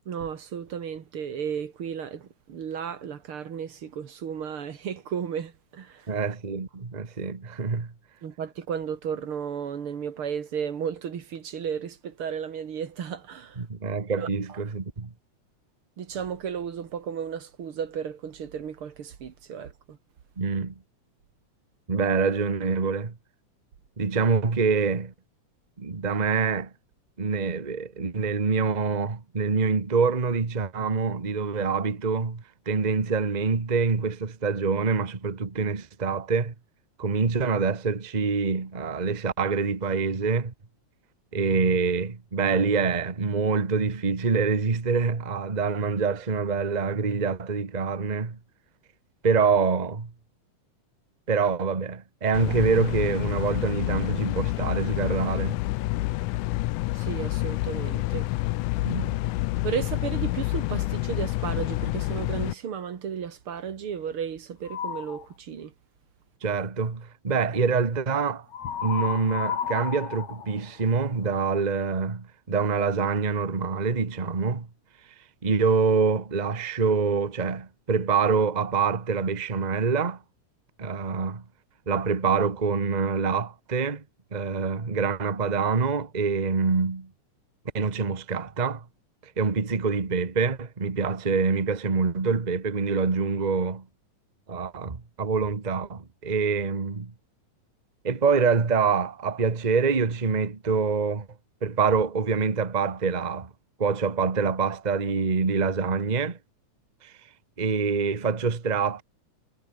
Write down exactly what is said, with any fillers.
No, assolutamente. E qui la, là la carne si consuma e come. Eh sì, eh sì. Infatti, quando torno nel mio paese è molto difficile rispettare la mia dieta. Eh, Però capisco, sì. diciamo che lo uso un po' come una scusa per concedermi qualche sfizio, ecco. Mm. Beh, ragionevole. Diciamo che da me, ne- nel mio, nel mio intorno, diciamo, di dove abito, tendenzialmente in questa stagione, ma soprattutto in estate, cominciano ad esserci eh, le sagre di paese e beh, lì è molto difficile resistere a- dal mangiarsi una bella grigliata di carne, però però vabbè, è anche vero che una volta ogni tanto ci può stare sgarrare. Sì, assolutamente. Vorrei sapere di più sul pasticcio di asparagi, perché sono grandissima amante degli asparagi e vorrei sapere come lo cucini. Certo, beh, in realtà non cambia troppissimo dal- da una lasagna normale, diciamo. Io lascio, cioè, preparo a parte la besciamella, eh, la preparo con latte, eh, grana padano e, e noce moscata e un pizzico di pepe. Mi piace, mi piace molto il pepe, quindi lo aggiungo a, a volontà. E, e poi in realtà a piacere io ci metto, preparo ovviamente a parte la, cuocio a parte la pasta di, di lasagne e faccio strati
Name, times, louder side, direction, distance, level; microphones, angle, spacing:
voice 1, 0.1-6.1 8.2-13.6 14.2-14.6 16.0-20.0 56.9-58.3 59.6-65.7, right 7 dB, 50° right, 2.3 m, -34 dB
voice 2, 6.1-7.9 13.6-15.1 20.4-20.8 21.9-23.2 24.0-25.1 25.8-26.7 27.2-36.5 37.0-40.5 41.3-48.4 49.2-50.1 51.3-55.6 58.8-59.1 66.4-68.5 68.8-74.7 75.4-80.2 80.8-81.4 81.9-84.0 84.3-87.1 87.7-88.8 89.2-93.8 94.5-97.1 98.0-101.3 101.6-103.5 103.8-106.4 107.0-107.1 107.6-109.0, right 5 dB, 70° right, 0.4 m, -25 dB
sound 1, 52.3-62.5, left 19 dB, 90° left, 2.2 m, -28 dB
sound 2, 64.7-65.2 68.5-71.3, left 8 dB, 60° left, 3.3 m, -32 dB
omnidirectional pair, 3.6 m